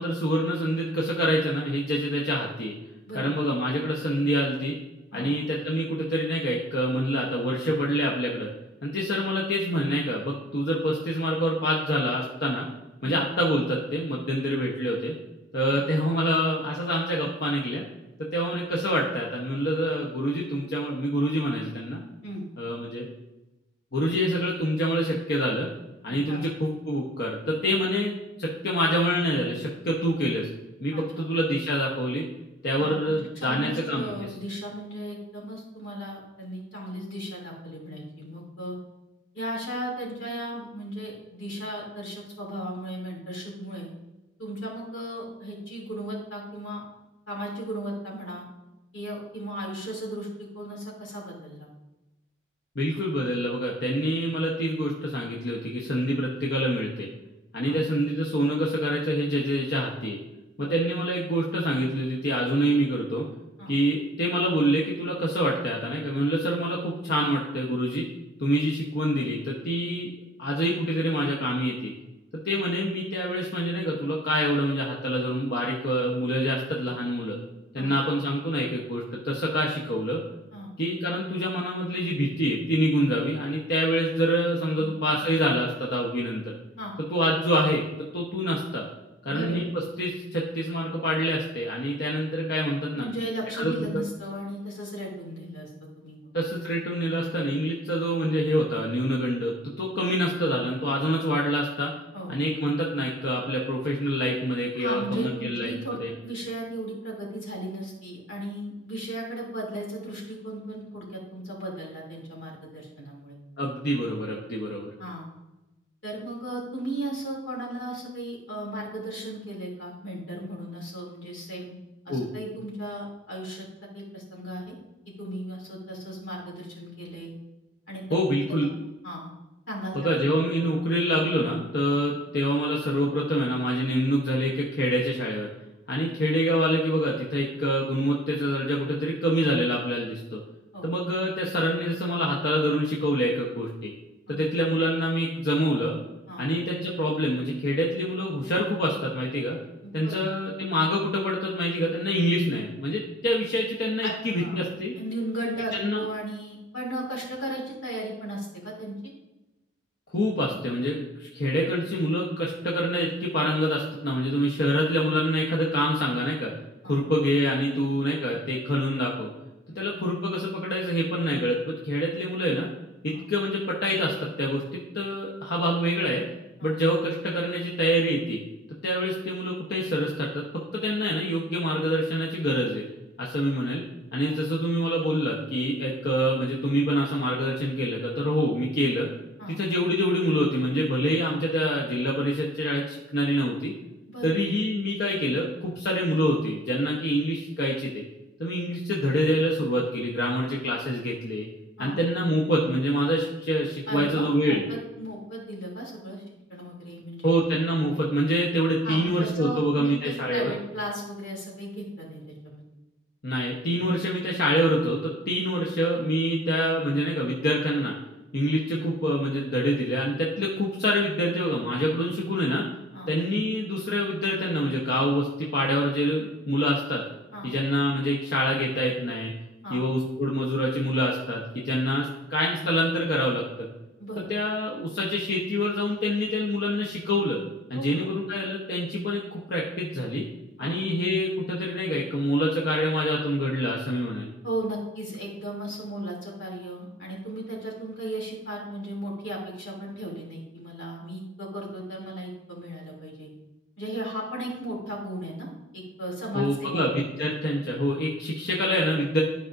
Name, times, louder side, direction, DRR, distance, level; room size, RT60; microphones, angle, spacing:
voice 1, 0.0-2.7 3.1-4.7 5.1-8.5 8.8-12.6 13.0-15.1 15.5-17.8 18.3-22.0 22.6-23.1 23.9-25.7 26.0-30.5 30.8-32.2 32.6-34.3 52.7-57.1 57.5-60.2 60.6-63.3 63.7-68.0 68.4-70.1 70.4-71.9 72.4-77.4 77.7-80.2 80.8-86.6 87.1-87.8 88.1-88.9 89.2-89.6 90.0-93.1 93.6-94.0 96.3-101.9 102.3-105.7 106.0-106.1 113.6-114.9 122.1-122.3 128.1-128.7 129.9-135.5 135.9-140.4 140.8-143.9 144.3-146.0 146.4-149.6 149.9-154.9 155.7-156.0 160.1-166.5 166.9-169.3 169.7-172.7 173.0-176.2 176.6-178.4 178.8-182.8 183.2-183.8 184.1-189.1 189.6-193.7 194.2-198.0 198.4-201.4 201.8-204.6 207.2-210.5 213.2-217.9 218.3-222.6 223.1-227.0 227.4-229.3 229.7-233.7 234.2-237.4 237.7-240.2 240.6-244.3 256.3-259.2, equal, 55° left, -2 dB, 1.0 m, -26 dB
voice 2, 26.1-26.5 30.9-31.3 32.8-38.8 39.3-43.9 44.4-46.8 47.3-48.4 48.9-51.7 57.7-57.8 60.6-60.7 63.6-63.7 77.7-77.9 80.5-80.7 84.8-84.9 86.8-86.9 89.3-89.6 92.9-95.7 96.0-96.3 102.1-102.4 104.7-113.4 115.0-115.3 116.0-121.8 122.0-123.7 123.9-124.8 125.2-127.3 127.9-128.0 128.5-128.7 129.0-129.3 129.7-130.0 131.9-132.0 140.7-140.9 144.3-144.4 146.3-146.5 149.8-150.2 154.0-154.6 155.0-159.1 166.8-167.0 169.7-169.9 173.1-173.2 176.6-176.7 184.2-184.3 189.4-189.5 194.1-194.3 201.8-202.0 203.9-206.2 206.5-207.3 208.8-212.6 222.9-223.1 227.3-227.5 229.6-229.8 234.0-234.3 237.7-238.1 240.6-240.7 244.4-253.3 253.8-255.5 255.7-257.1, right 1 dB, 80° left, -3 dB, 2.8 m, -36 dB
12.5 x 5.0 x 2.6 m, 0.99 s
head